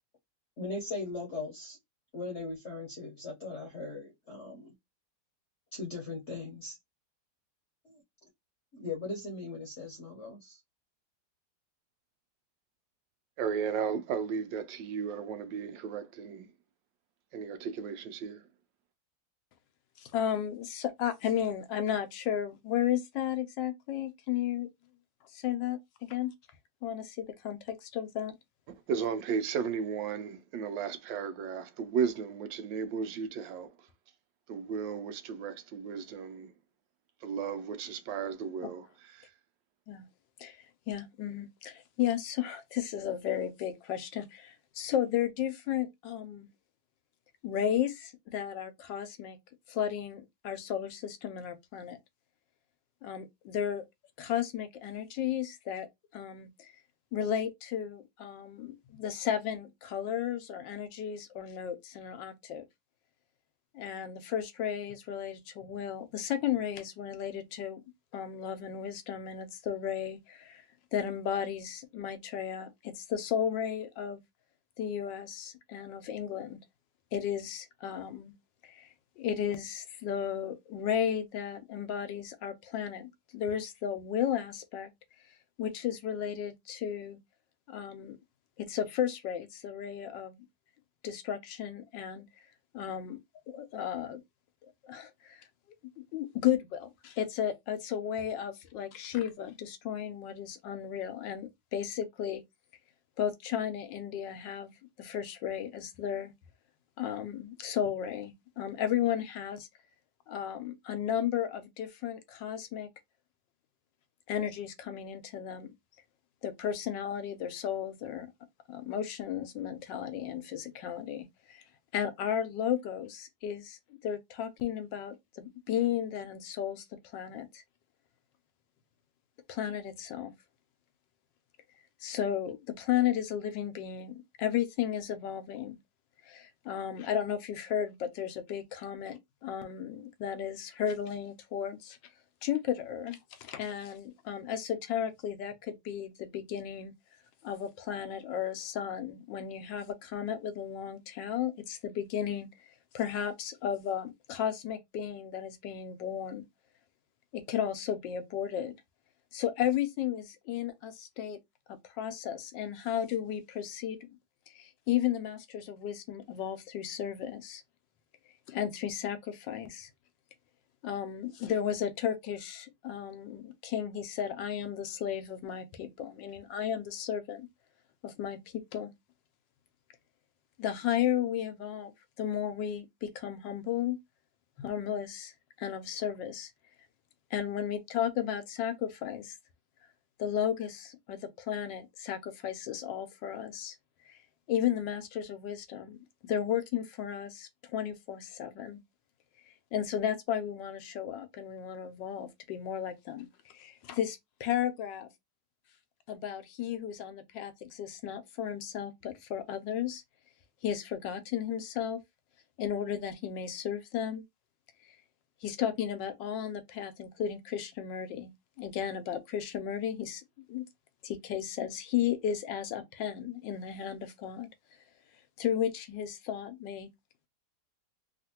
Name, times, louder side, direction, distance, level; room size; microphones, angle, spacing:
voice 1, 0.6-1.8 2.1-4.7 5.7-6.8 7.8-8.0 8.7-10.6, left 3 dB, 50° left, 0.9 m, -39 dB
voice 2, 13.4-16.5 17.3-18.5 28.9-33.9 34.5-36.5 37.2-39.3, right 6 dB, 90° right, 1.3 m, -34 dB
voice 3, 20.0-24.7 25.3-26.3 26.8-28.4 39.9-40.1 40.4-40.6 40.9-46.5 47.4-49.4 49.7-52.0 53.0-53.8 54.2-55.9 56.1-56.7 57.1-62.7 63.7-67.8 68.1-70.6 70.9-74.2 74.8-76.6 77.1-78.3 78.6-78.9 79.2-84.9 85.6-87.2 87.7-88.2 88.6-90.4 91.0-92.3 92.7-93.2 93.5-94.2 94.8-95.4 96.1-102.4 103.2-104.7 105.0-106.3 107.0-109.7 110.3-112.9 114.3-115.7 116.4-118.3 118.7-121.6 121.9-123.8 124.0-126.8 127.1-127.6 129.5-130.3 132.0-135.8 136.3-142.0 142.4-146.9 147.4-152.5 152.9-156.4 157.3-158.8 159.3-161.4 161.7-164.1 164.6-167.6 168.5-169.9 170.8-177.5 178.0-178.9 180.6-184.0 184.6-185.3 185.6-186.5 187.3-189.4 190.2-193.8 194.5-196.0 196.2-198.8 199.7-203.3 203.5-205.1 206.1-210.0 210.6-212.0 212.6-214.2 215.4-220.2 220.5-220.6 221.0-224.5 225.4-226.9, left 10 dB, 90° left, 1.3 m, -34 dB
3.3 x 2.5 x 2.8 m
omnidirectional pair, 1.9 m